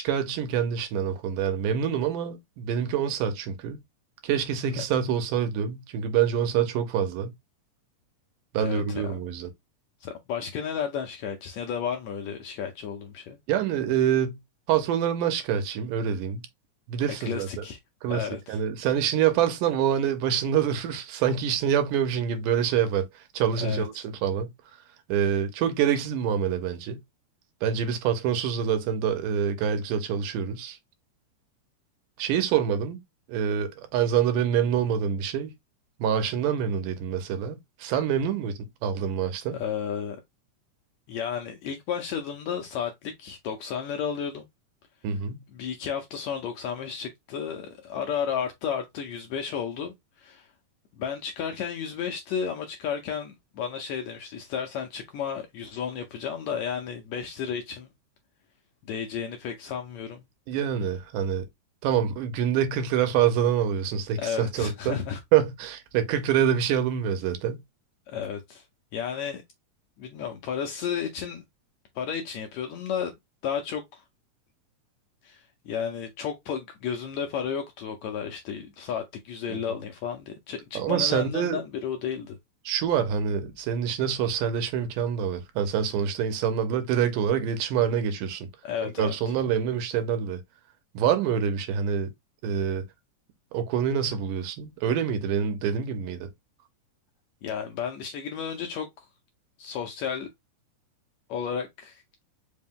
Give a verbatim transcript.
Şikayetçiyim kendi işimden o konuda. Yani memnunum ama benimki on saat çünkü. Keşke sekiz saat olsaydı diyorum. Çünkü bence on saat çok fazla. Ben de Evet yoruluyorum ya. o yüzden. Sen başka nelerden şikayetçisin ya da var mı öyle şikayetçi olduğun bir şey? Yani e, patronlarımdan şikayetçiyim öyle diyeyim. E, Bilirsin zaten. klasik. Klasik. Evet. Yani sen işini yaparsın ama o hani başında durur. Sanki işini yapmıyormuşsun gibi böyle şey yapar. Çalışın Evet. çalışın falan. E, çok gereksiz bir muamele bence. Bence biz patronsuz da zaten da, e, gayet güzel çalışıyoruz. Şeyi sormadım. E, aynı zamanda benim memnun olmadığım bir şey. Maaşından memnun değildim mesela. Sen memnun muydun aldığın maaştan? Ee, Yani ilk başladığımda saatlik doksan lira alıyordum. Hı hı. Bir iki hafta sonra doksan beş çıktı. Ara ara arttı arttı yüz beş oldu. Ben çıkarken yüz beşti ama çıkarken bana şey demişti. İstersen çıkma yüz on yapacağım da yani beş lira için değeceğini pek sanmıyorum. Yani hani tamam günde kırk lira fazladan alıyorsun sekiz saat Evet. orada. Ve kırk liraya da bir şey alınmıyor zaten. Evet. Yani bilmiyorum parası için para için yapıyordum da daha çok yani çok pa- gözümde para yoktu o kadar işte saatlik yüz elli alayım falan diye. Ç- Ama çıkma sende nedenlerinden biri o değildi. şu var hani senin içinde sosyalleşme imkanı da var. Hani sen sonuçta insanlarla direkt olarak iletişim haline geçiyorsun. Hem Evet, evet. garsonlarla hem de müşterilerle. Var mı öyle bir şey? Hani e, o konuyu nasıl buluyorsun? Öyle miydi? Benim dediğim gibi miydi? Yani ben işe girmeden önce çok sosyal olarak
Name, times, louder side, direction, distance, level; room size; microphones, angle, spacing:
voice 1, 0.0-3.8 4.2-7.3 8.5-9.5 13.5-14.4 14.7-16.4 16.9-17.6 18.0-23.1 23.3-24.5 25.1-27.0 27.6-30.8 32.2-33.0 33.3-35.5 36.0-39.6 45.0-45.4 60.5-61.5 61.8-65.0 65.3-67.6 79.5-79.6 80.8-81.6 82.7-88.5 88.8-90.4 90.9-92.1 92.4-92.8 93.5-96.3, right 8 dB, 85° right, 2.3 m, -26 dB
voice 2, 8.6-9.2 10.0-13.4 17.2-17.8 18.1-18.6 23.6-24.0 39.5-40.2 41.1-44.5 45.5-50.5 51.0-57.9 58.8-60.2 64.2-65.2 68.1-68.6 68.9-69.4 70.0-71.4 71.9-73.1 73.4-74.0 75.2-82.4 88.6-89.1 97.4-98.9 99.6-100.3 101.3-102.0, left 7 dB, 80° left, 1.6 m, -33 dB
5.1 x 2.1 x 3.5 m
omnidirectional pair, 3.7 m